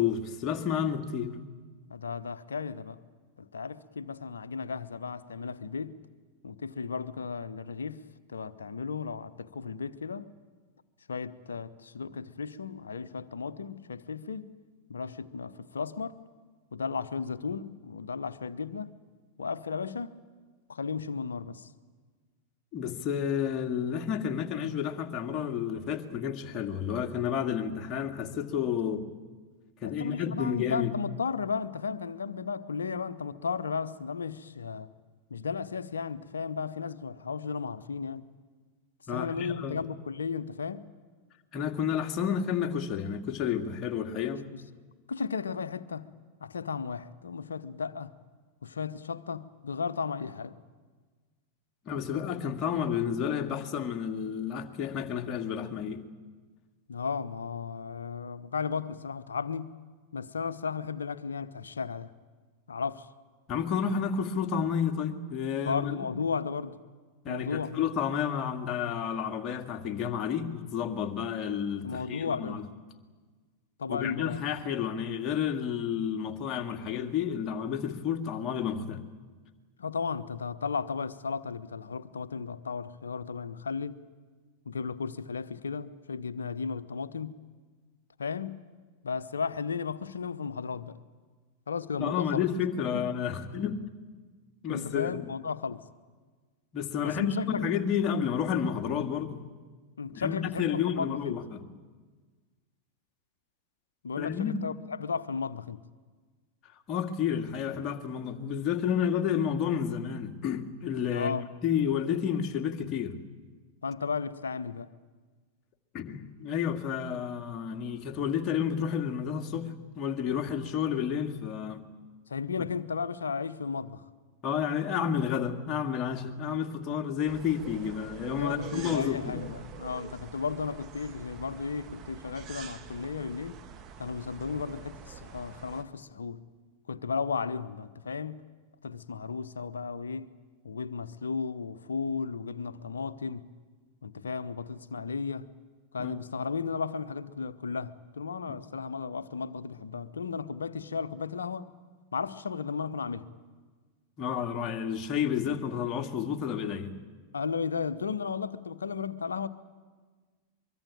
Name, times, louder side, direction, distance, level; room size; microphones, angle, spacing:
voice 1, 0.0-1.4 22.7-29.0 29.8-30.9 39.1-39.8 41.5-44.4 51.9-56.0 63.5-66.0 67.2-72.6 73.9-79.0 92.0-93.8 94.6-95.3 96.7-99.4 100.1-101.6 104.2-104.5 106.9-111.3 111.6-113.2 115.9-121.8 124.4-129.4 146.0-146.1 148.5-148.6 154.2-156.9, left 8 dB, 35° left, 2.2 m, -31 dB
voice 2, 1.9-3.0 3.5-6.0 6.4-8.0 8.3-10.3 11.1-14.5 14.9-16.2 16.7-19.0 19.4-20.1 20.7-21.7 29.8-34.9 35.3-38.3 39.1-40.9 44.5-44.6 45.1-46.1 46.4-48.1 48.6-50.6 56.9-59.8 60.1-62.1 62.7-63.1 65.6-66.7 67.3-67.7 71.8-72.6 73.8-74.5 79.8-84.0 84.6-87.4 88.2-88.6 89.0-91.0 91.7-92.5 92.9-93.1 94.7-95.8 97.0-97.7 100.0-101.4 104.0-105.8 111.1-111.5 113.8-114.9 122.3-124.0 128.3-133.6 134.0-136.4 136.9-138.4 138.8-140.3 140.6-143.5 144.0-145.5 145.9-151.7 152.1-153.3 157.3-159.5, left 5 dB, 70° left, 1.0 m, -34 dB
sound 1, 127.3-135.8, right 7 dB, 30° right, 1.9 m, -46 dB
23.5 x 23.5 x 9.0 m
figure-of-eight pair, 90°, 0 cm